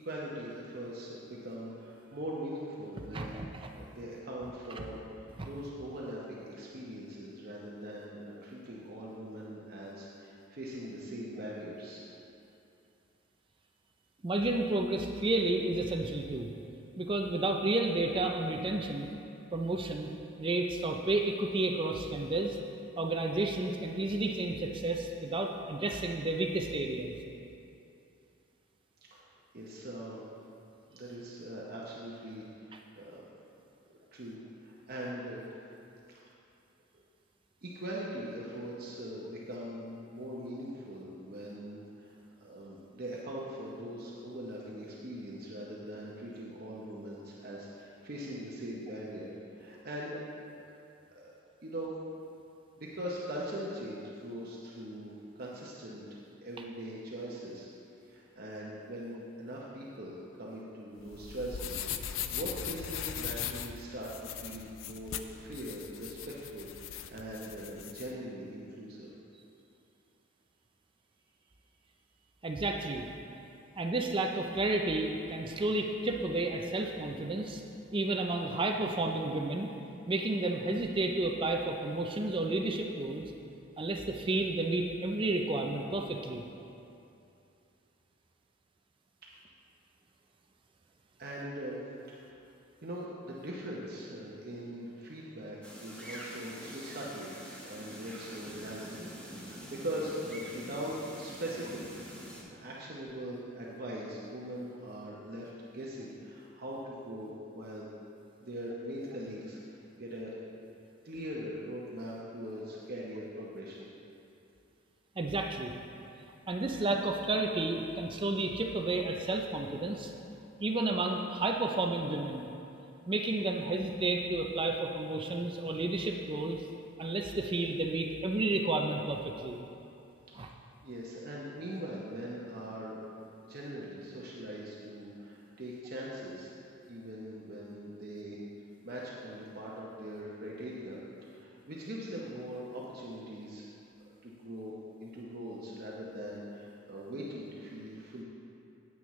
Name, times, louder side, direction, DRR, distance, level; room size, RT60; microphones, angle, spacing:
voice 1, 0.0-3.5 3.8-12.1 29.1-30.2 30.9-33.2 34.1-35.4 36.1-36.3 37.6-50.2 50.5-50.7 51.1-51.3 51.6-52.0 52.8-56.1 56.4-57.7 58.1-69.1 91.2-91.9 92.1-92.4 92.8-97.4 97.6-101.8 102.5-107.9 108.4-110.3 111.0-113.8 130.8-133.1 133.4-136.6 136.9-138.4 138.8-143.7 144.2-144.7 145.0-148.2, equal, 50° right, -4 dB, 0.8 m, -41 dB
voice 2, 3.1-3.7 4.8-4.9 5.4-5.5 14.2-16.5 17.0-19.1 19.5-22.6 23.0-27.2 72.4-73.1 73.8-77.6 77.9-79.7 80.1-83.2 83.8-86.4 115.2-115.7 116.5-120.1 120.6-122.5 123.1-126.6 127.0-129.6 130.3-130.5, right 2 dB, 25° right, 3 dB, 0.4 m, -31 dB
sound 1, 61.0-68.1, left 9 dB, 75° left, 0.4 m, -40 dB
sound 2, 95.6-102.4, equal, 5° left, 1.1 m, -46 dB
9.5 x 8.6 x 3.1 m, 2.7 s
head